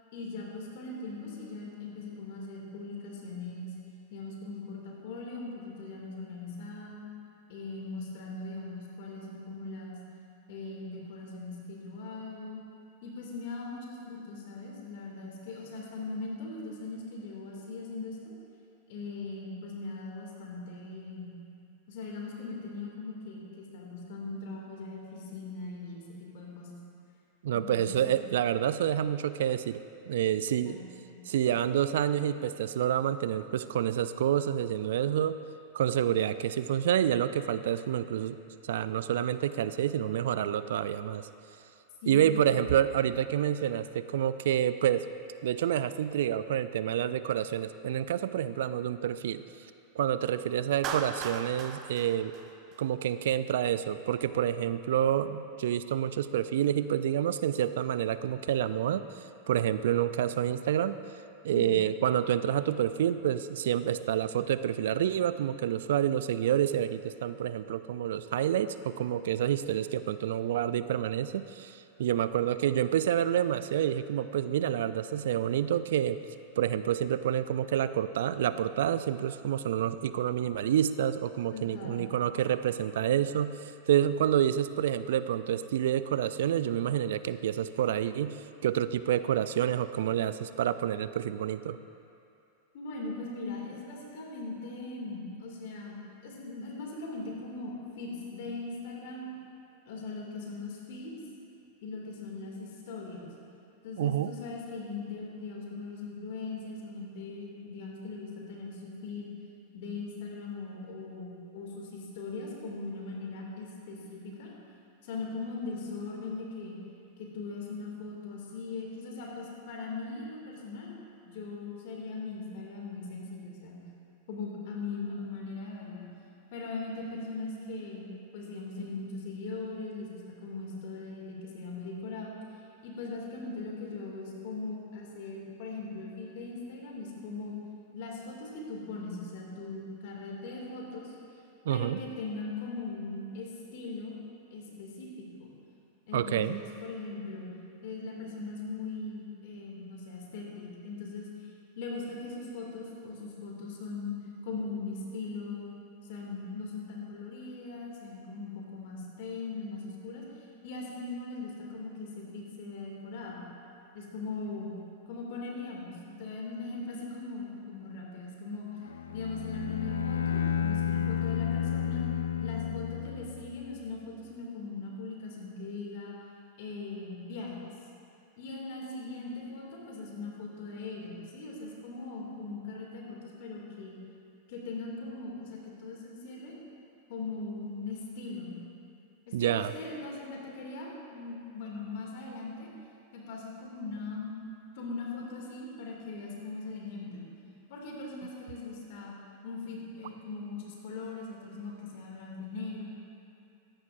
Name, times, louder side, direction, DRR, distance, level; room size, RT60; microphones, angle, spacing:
voice 1, 0.1-3.7 4.1-7.0 7.5-10.0 10.5-12.6 13.0-18.3 18.9-21.4 21.9-26.7 27.5-28.2 30.6-31.2 42.0-42.7 61.5-61.8 81.5-82.0 92.7-99.3 99.9-101.1 101.8-103.3 103.8-109.3 109.7-114.5 115.0-116.8 117.2-120.9 121.2-123.8 124.3-126.0 126.5-132.3 132.8-137.6 137.9-141.1 141.7-144.1 144.5-145.5 146.1-147.5 147.8-151.3 151.8-154.2 154.4-155.7 156.1-163.4 163.9-164.8 165.1-168.7 169.1-172.0 172.4-176.1 176.6-177.7 178.4-183.9 184.5-186.6 187.1-188.5 189.3-192.7 193.1-194.4 194.7-197.3 197.7-199.1 199.4-202.9, left 3 dB, 60° left, -2 dB, 2.4 m, -40 dB
voice 2, 27.4-29.8 30.1-30.8 31.3-35.4 35.7-38.4 38.6-41.3 42.1-45.1 45.4-49.4 50.0-52.3 52.8-59.1 59.5-61.0 61.4-76.2 76.6-88.4 88.6-91.8 104.0-104.3 141.7-142.0 146.1-146.6 189.3-189.7, right 10 dB, 70° right, 14 dB, 0.3 m, -28 dB
Clapping, 50.8-53.1, right 5 dB, 45° right, 0.8 m, -38 dB
Bowed string instrument, 168.9-173.7, left 8 dB, 80° left, 0.4 m, -31 dB
13.5 x 11.0 x 2.6 m, 2.6 s
hypercardioid pair, 100°, 0 cm